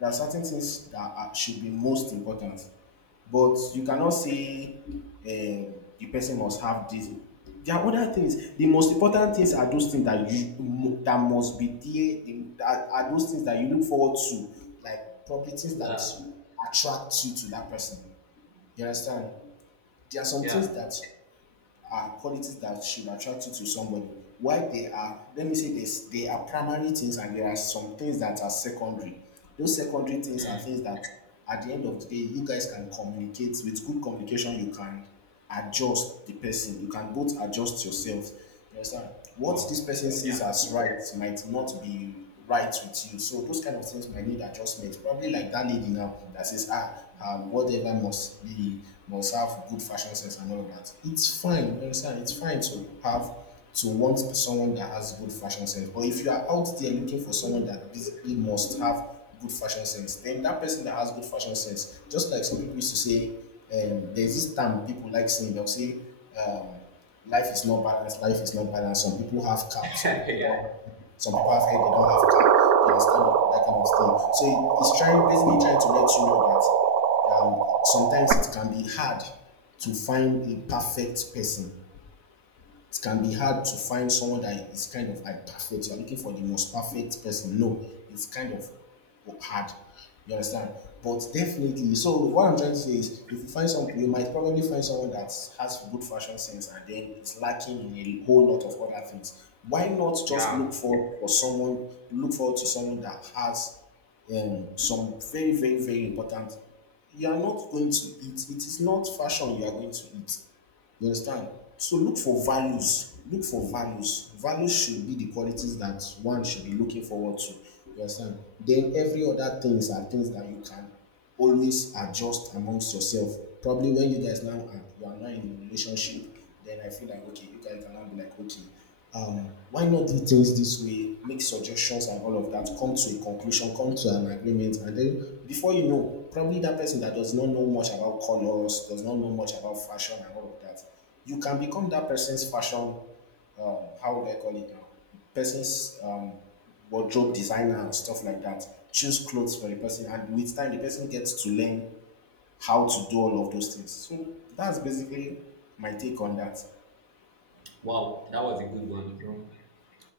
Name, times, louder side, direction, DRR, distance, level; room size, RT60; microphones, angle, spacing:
voice 1, 0.0-2.6 3.3-7.2 7.5-16.3 16.6-18.0 18.8-19.4 20.1-21.0 21.8-24.1 24.4-29.1 29.6-31.0 31.5-35.0 35.5-38.2 38.7-39.1 39.4-42.2 42.4-46.9 47.2-48.8 49.1-53.3 53.7-59.0 59.4-63.3 63.7-66.0 66.3-66.8 67.2-70.1 70.4-70.6 71.2-76.7 77.2-77.6 77.8-79.3 79.8-81.7 82.9-87.8 88.1-88.6 89.3-90.7 91.0-99.2 99.6-101.8 102.1-103.7 104.3-106.5 107.1-110.4 111.0-111.5 111.8-117.5 117.9-118.3 118.6-120.9 121.4-123.3 123.6-126.2 126.6-128.7 129.1-135.1 135.4-140.7 141.3-143.0 143.6-144.8 145.4-146.3 146.9-148.6 148.9-151.8 152.6-154.3 154.6-155.3 155.8-156.5, left 5 dB, 70° left, 6 dB, 1.4 m, -28 dB
voice 2, 15.7-16.1 20.4-20.7 30.4-30.6 39.5-39.7 40.2-40.4 57.4-57.6 69.8-70.6 100.3-100.7 157.8-159.5, right 1 dB, 35° right, 3 dB, 1.0 m, -31 dB
sound 1, 71.3-78.3, right 8 dB, 85° right, 1.1 m, -21 dB
11.0 x 5.0 x 5.4 m, 0.92 s
omnidirectional pair, 1.5 m